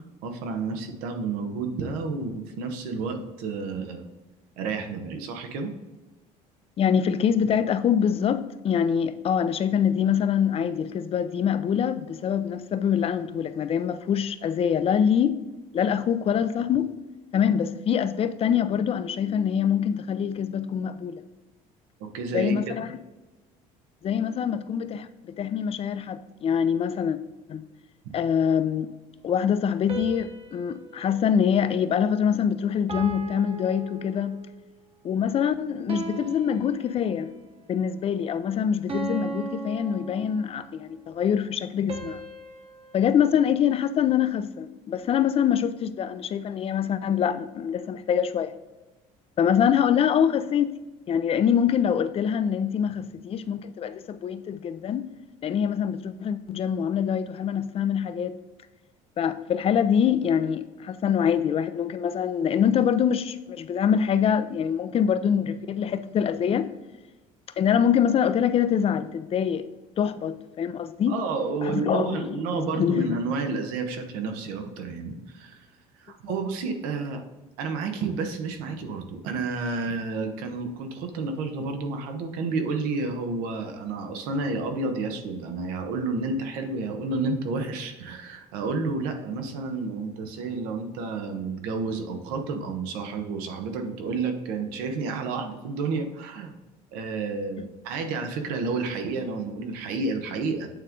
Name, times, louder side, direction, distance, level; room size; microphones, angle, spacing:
voice 1, 0.2-4.0 4.6-5.7 22.1-22.6 71.1-75.6 76.0-77.2 77.6-96.5 96.9-100.7, right 4 dB, 85° right, 1.1 m, -30 dB
voice 2, 6.8-15.4 15.7-16.9 17.3-21.2 22.3-23.0 24.0-27.2 27.5-27.6 28.1-28.9 29.2-34.4 35.0-37.3 37.7-42.2 42.9-48.5 49.4-50.7 51.1-55.1 55.4-58.3 59.2-66.7 67.6-69.6 70.0-71.2 71.6-73.1 97.6-97.7, left 8 dB, 40° left, 0.5 m, -24 dB
sound 1, 29.9-32.4 32.9-34.6 35.9-37.4 38.9-40.8 41.9-44.3, right 5 dB, 40° right, 1.2 m, -38 dB
8.8 x 3.7 x 3.7 m
cardioid pair, 105°, 15 cm